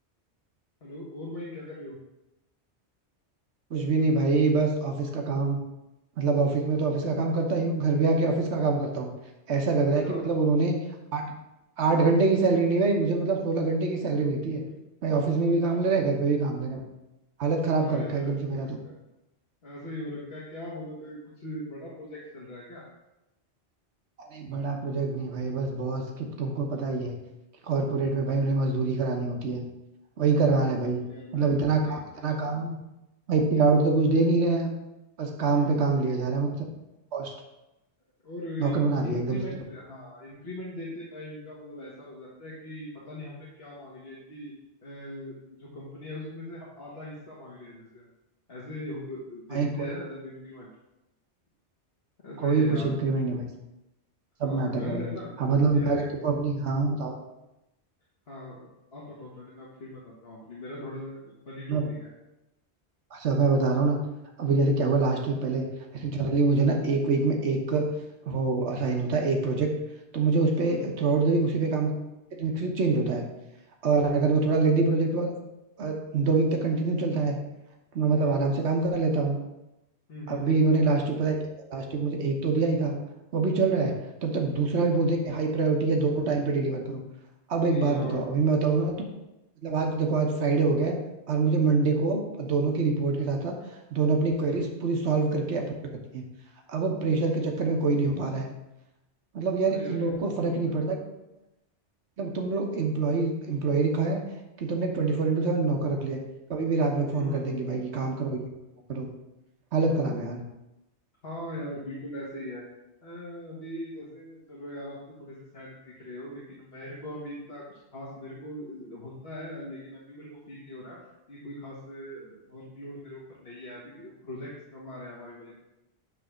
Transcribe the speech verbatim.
Hello और भाई क्या कर रहे हो? कुछ भी नहीं भाई, बस ऑफिस का काम। मतलब ऑफिस में तो ऑफिस का काम करता ही हूँ, घर भी आके ऑफिस का काम करता हूँ। ऐसा लग रहा है कि अच्छा। मतलब उन्होंने आठ आठ घंटे की सैलरी नहीं भाई, मुझे मतलब सोलह घंटे की सैलरी देती है। भाई ऑफिस में भी काम ले रहा है, घर पे भी काम दे रहा है। हालत खराब कर रखा है एकदम से मेरा तो। हाँ, ऐसा ही हो रखा है क्या हो? कुछ बड़ा प्रोजेक्ट चल रहा है क्या? नहीं, बड़ा प्रोजेक्ट नहीं भाई, बस बॉस कि तुमको पता ही है कि कॉर्पोरेट में भाई उन्हें मजदूरी करानी होती है। वही करवा रहा है भाई। हाँ मतलब इतना काम भाई। इतना काम। भाई पे आउट तो कुछ दे नहीं रहे हैं। बस काम पे काम लिया जा रहा है मुझसे। कॉस्ट और नौकर बना दिया एकदम से तो। इंक्रीमेंट, हाँ इंक्रीमेंट देते टाइम इनका मतलब ऐसा हो जाता है कि पता नहीं हमसे क्या मांग लिया इनकी। अ, जो कंपनी है उसमें से आधा हिस्सा मांग लिया जैसे। ऐसे ही हो- भाई देते को, हैं ना जब इंक्रीमेंट। ऐसा ही कोई है कुछ यार इंक्रीमेंट नहीं भाई। सब हाँ नाटक है भाई। पहले ना। हाँ मतलब मैं अगर ये तुमको अपनी, हाँ बताओ। हाँ आप बताओ पहले, मैं फिर बताता हूँ अपनी, मेरा थोड़ा फनी मैं टॉपिक है। अच्छा मैं बता रहा हूँ ना। अभी जैसे क्या हुआ लास्ट वीक पहले। ऐसे जनरली मुझे ना एक वीक में एक वो असाइन होता है, एक प्रोजेक्ट। तो मुझे उस पे हम्म। थ्रू आउट द वीक उसी पे काम करना है, तो चेंज होता है। और अगर वो थोड़ा लेंदी प्रोजेक्ट हुआ अ, दो वीक तक कंटिन्यू चलता है, तो मैं मतलब हम्म। आराम से काम कर लेता हूँ। हम्म। हम्म। अभी इन्होंने लास्ट वीक पता है क्या, लास्ट वीक मुझे एक तो दिया ही था, वो भी चल रहा है। तब तक दूसरा भी बोलते हैं कि हाई प्रायोरिटी है, दोनों टाइम पे डिलीवर करो। अब एक बात बताओ, यार। अभी मैं बताऊँ ना तो मतलब आज देखो, आज फ्राइडे हो गया है। और मुझे मंडे को दोनों की रिपोर्ट के साथ साथ दोनों अपनी क्वेरीज पूरी सॉल्व करके अपलोड करनी है। अब वो प्रेशर के चक्कर में कोई नहीं हो पा रहा है। मतलब यार अरे इन अरे लोगों को फर्क नहीं पड़ता। मतलब तुम लोग एम्प्लॉय एम्प्लॉय रखा है कि तुमने ट्वेंटी फोर इंटू सेवन नौकर रख लिया है। कभी भी रात में फोन कर हम्म। देंगे भाई कि काम करो, ये करो। हालत खराब है यार। हाँ यार बिल्कुल ऐसे ही है। अ, अभी जैसे चलो यार आप तो थोड़े से सैड दिख रहे हो, लेकिन मेरे को अभी इतना कुछ खास मेरे को होता है, लेकिन अभी मेरे को फील नहीं हो रहा कि कोई खास वर्कलोड मेरे ऊपर नहीं है। अभी प्रोजेक्ट्स कम आ रहे हैं हमारी वाली कंपनी।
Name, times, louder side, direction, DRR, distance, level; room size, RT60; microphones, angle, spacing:
voice 1, 0.8-2.0 9.8-10.2 15.6-16.2 17.8-19.0 19.6-22.8 30.3-30.7 31.0-31.4 31.7-32.6 33.6-33.8 35.4-35.7 38.2-44.5 44.8-48.1 48.5-50.7 52.2-52.9 54.4-55.4 55.7-56.0 58.3-62.1 70.6-70.9 74.0-74.2 78.1-78.4 80.1-80.6 83.8-83.9 84.8-84.9 87.6-88.3 93.1-93.2 94.5-94.7 99.6-100.8 105.1-105.2 107.1-107.6 111.2-112.6 113.0-121.0 121.3-125.5, left 1 dB, 60° left, -6 dB, 1.8 m, -40 dB
voice 2, 3.7-5.6 6.2-9.1 9.5-10.7 11.1-11.3 11.8-14.6 15.0-16.8 17.4-18.8 24.2-27.1 27.7-29.6 30.2-31.0 31.3-32.8 33.3-34.7 35.2-36.5 37.1-37.3 38.6-39.4 49.5-49.9 52.4-53.4 54.4-55.1 55.4-57.2 61.7-61.9 63.1-64.0 64.4-65.7 65.9-67.9 68.3-69.7 70.1-71.9 72.3-73.2 73.8-75.3 75.8-77.4 77.9-79.4 80.3-81.4 81.7-82.9 83.3-83.9 84.2-87.0 87.5-89.0 89.6-91.0 91.3-93.6 93.9-95.8 96.1-96.2 96.7-98.5 99.3-101.0 102.2-104.2 104.6-106.2 106.5-108.4 108.9-109.1 109.7-110.4, right 3 dB, 75° right, 1 dB, 1.4 m, -25 dB
9.6 x 3.4 x 6.2 m, 0.93 s
omnidirectional pair, 1.2 m